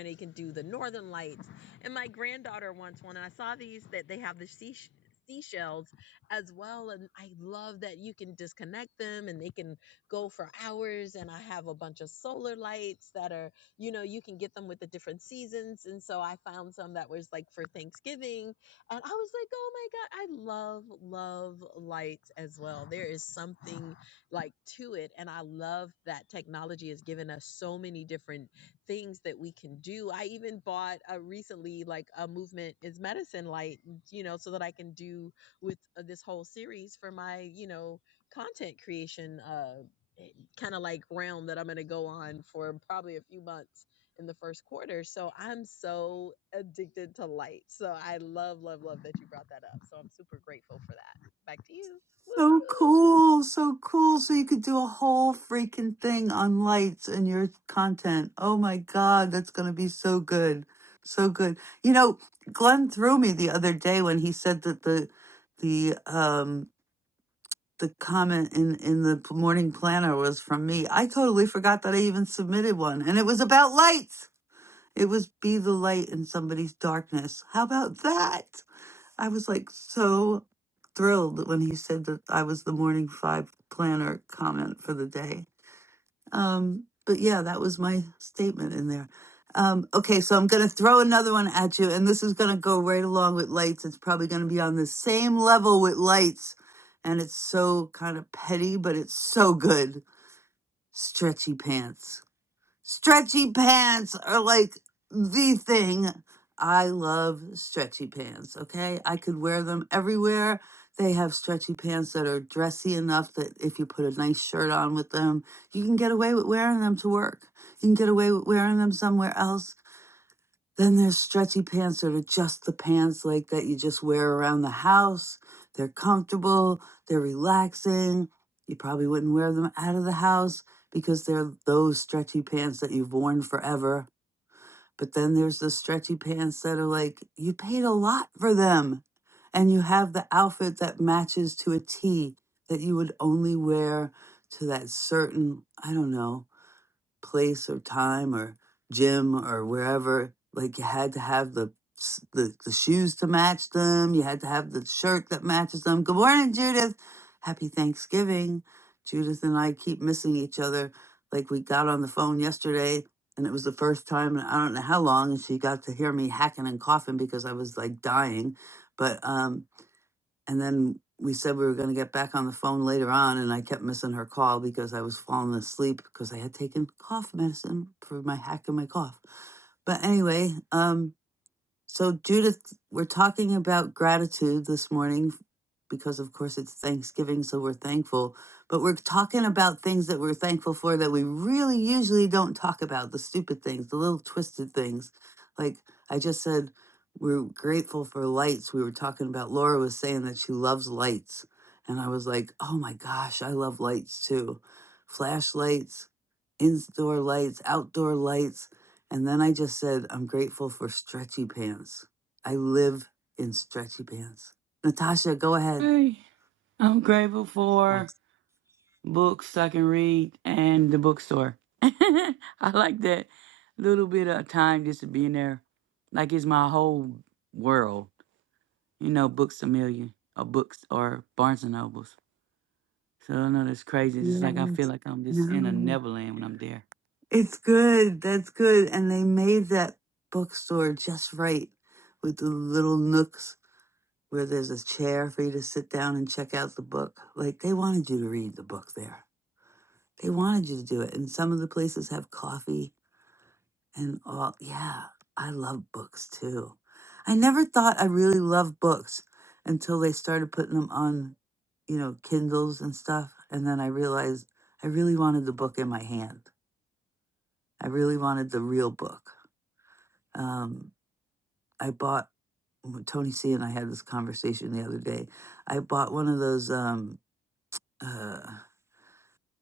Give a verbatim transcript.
and he can do the northern lights. And my granddaughter wants one, and I saw these that they have the sea seashells as well, and I love that you can disconnect them and they can go for hours. And I have a bunch of solar lights that are, you know, you can get them with the different seasons. And so I found some that was like for Thanksgiving, and I was like, oh my God, I love love lights as well. There is something like to it, and I love that technology has given us so many different things that we can do. I even bought a recently like a Movement is Medicine light, you know, so that I can do with uh, this whole series for my, you know, content creation uh, kind of like realm that I'm going to go on for probably a few months in the first quarter. So I'm so addicted to light. So I love, love, love that you brought that up. So I'm super grateful for that. Back to you. So Woo! cool, so cool. So you could do a whole freaking thing on lights and your content. Oh my God, that's going to be so good. So good. You know, Glenn threw me the other day when he said that the the um the comment in in the morning planner was from me. I totally forgot that I even submitted one, and it was about lights. It was be the light in somebody's darkness. How about that? I was like so thrilled when he said that I was the morning five planner comment for the day. Um, but yeah, that was my statement in there. Um, okay, so I'm going to throw another one at you, and this is going to go right along with lights. It's probably going to be on the same level with lights, and it's so kind of petty, but it's so good. Stretchy pants. Stretchy pants are like the thing. I love stretchy pants, okay? I could wear them everywhere. They have stretchy pants that are dressy enough that if you put a nice shirt on with them, you can get away with wearing them to work. You can get away with wearing them somewhere else. Then there's stretchy pants that are just the pants like that you just wear around the house. They're comfortable. They're relaxing. You probably wouldn't wear them out of the house because they're those stretchy pants that you've worn forever. But then there's the stretchy pants that are like, you paid a lot for them. And you have the outfit that matches to a T that you would only wear to that certain, I don't know, place or time or gym or wherever. Like you had to have the, the, the shoes to match them. You had to have the shirt that matches them. Good morning, Judith. Happy Thanksgiving. Judith and I keep missing each other. Like we got on the phone yesterday, and it was the first time in I don't know how long, and she got to hear me hacking and coughing because I was like dying. But, um, and then we said we were going to get back on the phone later on, and I kept missing her call because I was falling asleep because I had taken cough medicine for my hack and my cough. But anyway, um, so Judith, we're talking about gratitude this morning because, of course, it's Thanksgiving, so we're thankful. But we're talking about things that we're thankful for that we really usually don't talk about, the stupid things, the little twisted things. Like I just said, we're grateful for lights. We were talking about, Laura was saying that she loves lights. And I was like, oh my gosh, I love lights too. Flashlights, indoor lights, outdoor lights. And then I just said, I'm grateful for stretchy pants. I live in stretchy pants. Natasha, go ahead. Hey, I'm grateful for books I can read and the bookstore. I like that little bit of time just to be in there. Like it's my whole world. You know, Books A Million or books or Barnes and Nobles. So I know that's crazy. It's just like I feel Yes. like I'm just in a No. Neverland when I'm there. It's good. That's good. And they made that bookstore just right with the little nooks where there's a chair for you to sit down and check out the book. Like they wanted you to read the book there. They wanted you to do it. And some of the places have coffee and all. Yeah, I love books too. I never thought I really loved books until they started putting them on, you know, Kindles and stuff. And then I realized I really wanted the book in my hand. I really wanted the real book. Um, I bought, Tony C and I had this conversation the other day. I bought one of those, um, uh,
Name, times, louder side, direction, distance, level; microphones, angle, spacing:
voice 1, 0.0-4.9 5.3-38.0 38.3-39.9 40.2-43.7 44.2-52.0 52.3-53.1, left 12 dB, 65° left, 1.5 m, -40 dB
voice 2, 52.4-60.6 61.1-62.2 62.5-66.7 67.8-74.3 74.6-78.4 78.7-80.4 81.0-85.8 86.3-100.0 100.9-102.2 102.8-104.7 105.1-106.1 106.6-120.1 120.8-128.3 128.7-130.6 130.9-134.1 134.6-137.1 137.4-139.0 139.5-142.3 142.7-146.4 147.2-148.5 148.9-151.7 152.0-158.6 159.1-161.1 161.3-163.0 163.4-169.6 170.5-179.6 179.9-181.1 181.9-182.6 182.9-185.4 185.9-195.3 195.6-195.8 196.1-196.7 197.2-201.4 201.9-204.8 205.1-206.0 206.6-208.7 209.1-212.0 212.4-213.1 213.4-214.5 214.8-215.9 217.9-218.0 234.2-234.8 235.3-236.0 236.4-236.5 237.3-239.9 240.3-241.7 242.2-243.5 244.3-249.2 250.2-252.9 254.0-255.1 255.4-256.7 257.0-259.2 259.7-261.3 261.9-264.4 264.8-266.4 267.8-269.2 270.3-270.9 271.8-272.2 272.8-277.2 278.0-278.6, right 3 dB, 15° right, 0.6 m, -26 dB
voice 3, 215.8-216.2 216.8-218.1 219.0-221.5 221.8-223.2 223.8-225.6 226.1-227.2 227.5-228.1 229.0-230.1 230.4-232.1 233.3-236.8, right 16 dB, 65° right, 0.5 m, -25 dB
supercardioid pair, 80°, 21 cm